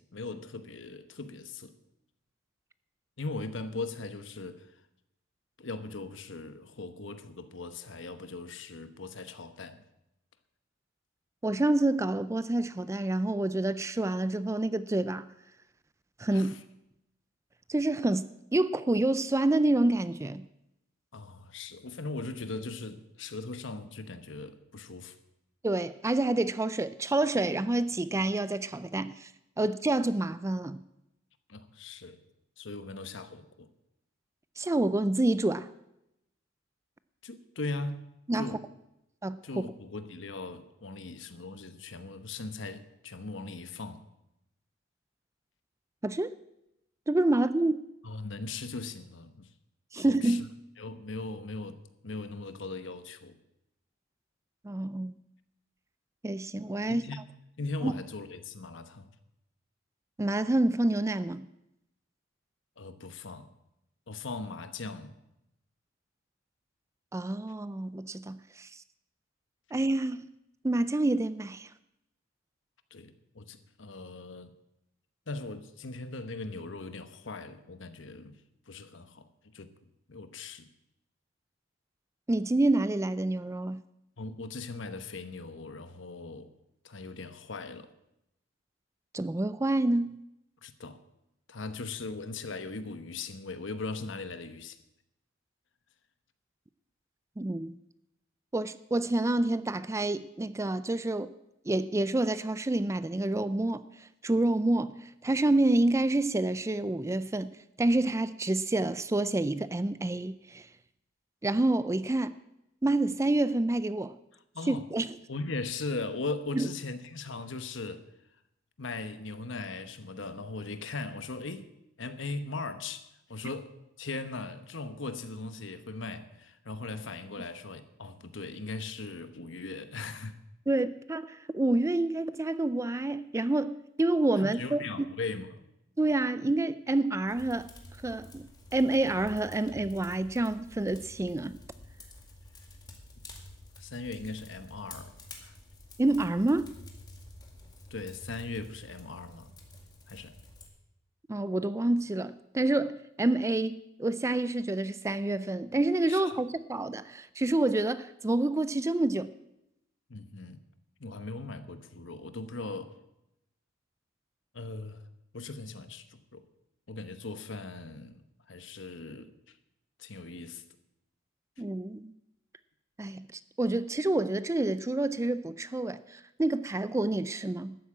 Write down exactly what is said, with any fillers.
没有特别特别色，因为我一般菠菜就是要不就是火锅煮个菠菜，要不就是菠菜炒蛋。我上次搞了菠菜炒蛋，然后我觉得吃完了之后，那个嘴巴很，就是很又苦又酸的那种感觉。啊，是我反正我是觉得就是舌头上就感觉不舒服。对，而且还得焯水，焯了水，然后要挤干，又要再炒个蛋，呃，这样就麻烦了。啊，是，所以我们都下火锅。下火锅你自己煮啊？就对呀，就拿火啊火锅就火锅底料往里什么东西全部剩菜全部往里一放。好吃？这不是麻辣烫吗？啊，能吃就行了，好吃，没有没有没有没有那么高的要求。嗯嗯，也行。我还想今天今天我还做了一次麻辣烫。麻辣烫，你放牛奶吗？呃，不放，我放麻酱。哦，我知道。哎呀，麻酱也得买呀。对，我这呃，但是我今天的那个牛肉有点坏了，我感觉不是很好，就没有吃。你今天哪里来的牛肉啊？嗯，我之前买的肥牛，然后它有点坏了。怎么会坏呢？不知道，它就是闻起来有一股鱼腥味，我也不知道是哪里来的鱼腥。嗯，我是我前两天打开那个，就是也也是我在超市里买的那个肉末，猪肉末，它上面应该是写的是五月份，但是它只写了缩写一个 M A，然后我一看，妈的，三月份卖给我，气死哦，了！我也是，我我之前经常就是买牛奶什么的，然后我就一看，我说，诶 m A March，我说天呐，这种过期的东西也会卖，然后后来反应过来说，哦，不对，应该是五月。对，它五月应该加个 Y，然后因为我它们都只有两位嘛。对呀，应该 M R 和和 M A R 和 M A Y 这样分得清啊三月应该是 M 二。？M R 吗？对，三月不是 M 二吗？还是哦，我都忘记了。但是 M A 我下意识觉得是三月份，但是那个肉还是好的，只是我觉得怎么会过期这么久？嗯嗯，我还没有买过猪肉，我都不知道。呃，不是很喜欢吃猪肉，我感觉做饭还是挺有意思的。嗯，哎，我觉得其实我觉得这里的猪肉其实不臭哎，那个排骨你吃吗？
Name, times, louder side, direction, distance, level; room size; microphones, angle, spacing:
voice 1, 0.0-1.7 3.2-4.7 5.6-9.8 16.3-16.6 21.1-25.2 31.5-32.2 32.6-33.7 37.2-38.0 38.4-38.6 39.4-44.0 48.0-49.5 49.9-50.5 50.8-51.8 52.0-53.4 56.8-57.2 57.6-59.1 62.8-63.5 64.1-65.1 72.9-74.5 75.3-78.4 78.7-79.7 80.1-80.7 84.2-86.5 86.8-87.9 90.6-91.0 91.5-94.8 114.5-114.8 115.3-118.1 118.8-121.7 122.0-130.4 134.4-135.6 143.8-145.1 145.4-145.5 147.9-149.5 150.1-150.4 156.1-156.4 160.1-160.6 161.0-162.9 164.5-165.1 165.3-166.5 166.9-168.2 168.5-169.6 170.0-170.6, left 3 dB, 65° left, 1.0 m, -39 dB
voice 2, 11.4-15.3 16.2-16.5 17.7-20.4 25.6-29.3 29.6-30.8 34.6-35.7 38.3-38.5 39.2-39.4 46.0-46.3 47.1-47.8 49.9-50.5 54.6-55.1 56.2-57.0 57.8-57.9 60.2-61.5 67.1-68.7 69.7-70.2 70.6-71.7 82.3-83.8 89.1-90.2 97.4-97.7 98.5-101.3 101.7-103.8 104.2-104.9 105.2-107.5 107.8-110.7 111.4-112.4 112.8-114.1 114.7-115.1 116.5-116.7 130.7-134.8 136.0-137.7 138.0-141.6 146.0-146.7 151.3-159.3 171.6-172.1 173.0-177.8, right 2 dB, 15° right, 0.4 m, -28 dB
sound 1, 137.3-150.7, left 1 dB, 20° left, 2.0 m, -50 dB
12.5 x 8.4 x 8.6 m
head